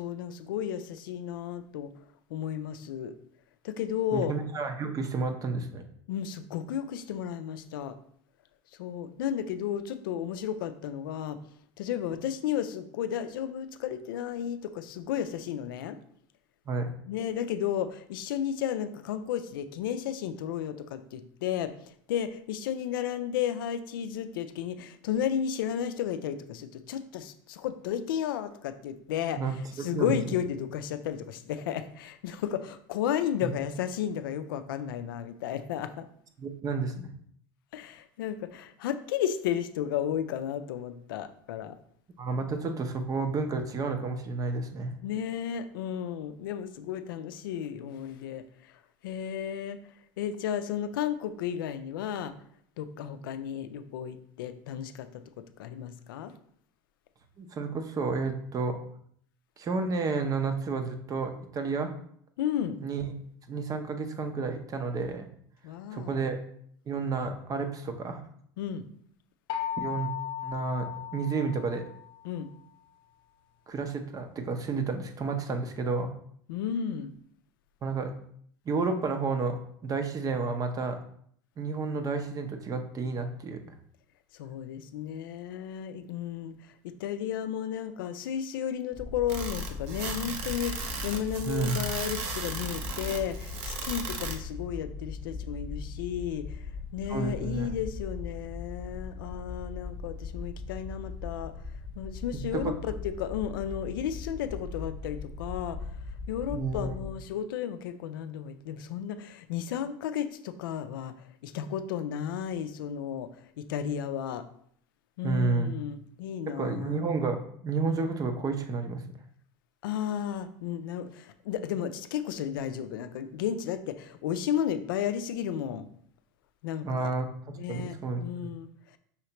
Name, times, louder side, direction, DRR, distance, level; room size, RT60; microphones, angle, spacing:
voice 1, 0.0-1.9 2.3-3.1 3.6-4.3 6.1-8.0 8.8-11.4 11.8-16.0 17.1-36.1 37.7-41.8 45.0-48.7 49.0-49.8 50.2-52.4 52.8-56.3 62.4-62.8 65.6-66.2 68.6-68.8 72.2-72.5 76.5-77.1 84.3-101.5 101.9-105.8 106.3-113.3 113.6-114.5 115.2-117.0 119.8-125.9 126.6-127.1 127.6-129.0, left 9 dB, 90° left, 10 dB, 0.4 m, -33 dB
voice 2, 4.1-5.8 16.7-16.9 29.4-30.1 33.4-33.5 36.4-37.1 42.2-44.9 57.4-58.7 59.6-61.9 62.8-63.1 63.5-65.3 65.9-66.4 66.9-68.2 69.8-70.1 70.4-71.8 73.7-76.1 77.8-78.1 78.7-79.6 79.8-81.0 81.6-83.6 91.4-91.8 97.1-97.7 102.3-102.7 106.5-107.0 115.2-115.7 116.6-119.0 126.8-127.3 127.7-128.2, right 4 dB, 30° right, 7 dB, 0.7 m, -31 dB
sound 1, 69.5-72.3, left 10 dB, 50° left, 0.7 m, -36 dB
sound 2, 88.9-107.1, left 4 dB, ahead, 0.7 m, -39 dB
sound 3, 89.3-94.3, right 5 dB, 65° right, 0.7 m, -37 dB
5.6 x 3.2 x 2.9 m, 0.64 s
supercardioid pair, 110°, 11 cm